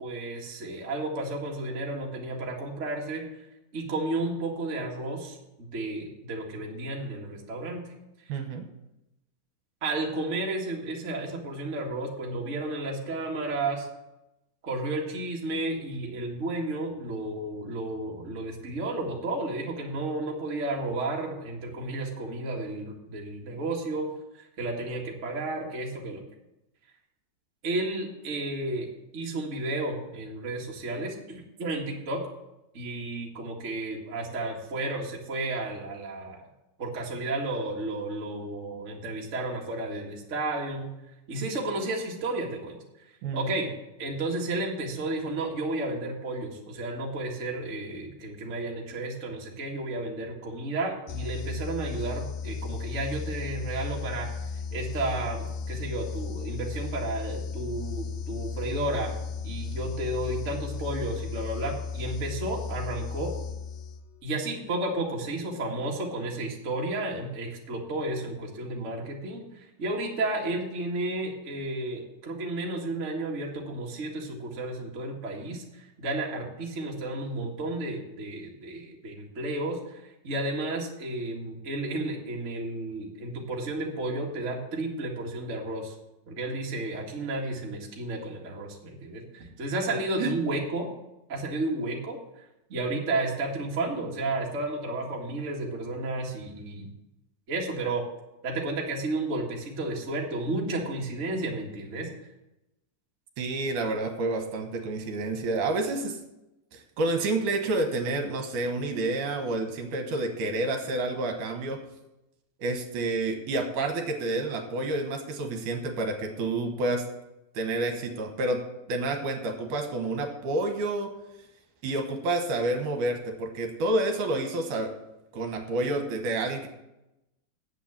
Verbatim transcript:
pues eh, algo pasó con su dinero, no tenía para comprarse y comió un poco de arroz de, de lo que vendían en el restaurante. Ujú. Al comer ese- esa, esa porción de arroz, pues lo vieron en las cámaras, corrió el chisme y el dueño lo, lo, lo despidió, lo botó, le dijo que no, no podía robar, entre comillas, comida del, del negocio, que la tenía que pagar, que esto, que lo otro. Él eh, hizo un video en redes sociales, en TikTok, y como que hasta fueron, se fue a, a la, por casualidad lo, lo, lo entrevistaron afuera del estadio, y se hizo conocida su historia, te cuento. Ok, Mm. entonces él empezó, dijo, no, yo voy a vender pollos, o sea, no puede ser eh, que, que me hayan hecho esto, no sé qué, yo voy a vender comida, y le empezaron a ayudar, eh, como que ya yo te regalo para esta, qué sé yo, tu inversión para tu, tu freidora y yo te doy tantos pollos y bla, bla, bla. Y empezó, arrancó y así poco a poco se hizo famoso con esa historia, explotó eso en cuestión de marketing y ahorita él tiene, eh, creo que en menos de un año ha abierto como siete sucursales en todo el país, gana hartísimo, está dando un montón de, de, de- de empleos y además eh, él, él en el, en tu porción de pollo te da triple porción de arroz. Porque él dice, aquí nadie se mezquina con el arroz, ¿me entiendes? Entonces ha salido de un hueco, ha salido de un hueco y ahorita está triunfando, o sea, está dando trabajo a miles de personas y, y eso, pero date cuenta que ha sido un golpecito de suerte o mucha coincidencia, ¿me entiendes? Sí, la verdad fue bastante coincidencia. A veces es- con el simple hecho de tener, no sé, una idea o el simple hecho de querer hacer algo a cambio, este, y aparte que te den el apoyo es más que suficiente para que tú puedas tener éxito. Pero ten en cuenta, ocupas como un apoyo y ocupas saber moverte, porque todo eso lo hizo sa- con apoyo de, de alguien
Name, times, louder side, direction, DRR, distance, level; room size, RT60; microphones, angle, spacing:
voice 1, 0.0-3.2 3.7-7.8 9.8-13.9 14.6-24.1 24.4-26.2 27.6-32.2 32.7-36.5 36.8-40.9 41.3-42.8 43.1-43.7 44.0-54.3 54.7-59.1 59.4-63.3 64.2-85.9 86.3-90.9 91.3-92.4 92.7-96.9 97.5-98.0 98.4-102.1, right 2 dB, 30° right, -1 dB, 1.5 m, -32 dB
voice 2, 8.3-8.7 43.2-43.5 90.2-90.3 103.4-106.2 106.7-111.8 112.6-117.0 117.5-118.6 118.9-121.1 121.8-124.9 125.3-126.7, right 2 dB, 70° right, 5 dB, 2.5 m, -29 dB
sound 1, 51.1-64.2, left 5 dB, 80° left, 2.3 m, -35 dB
9.3 x 7.8 x 7.3 m, 0.92 s
omnidirectional pair, 3.8 m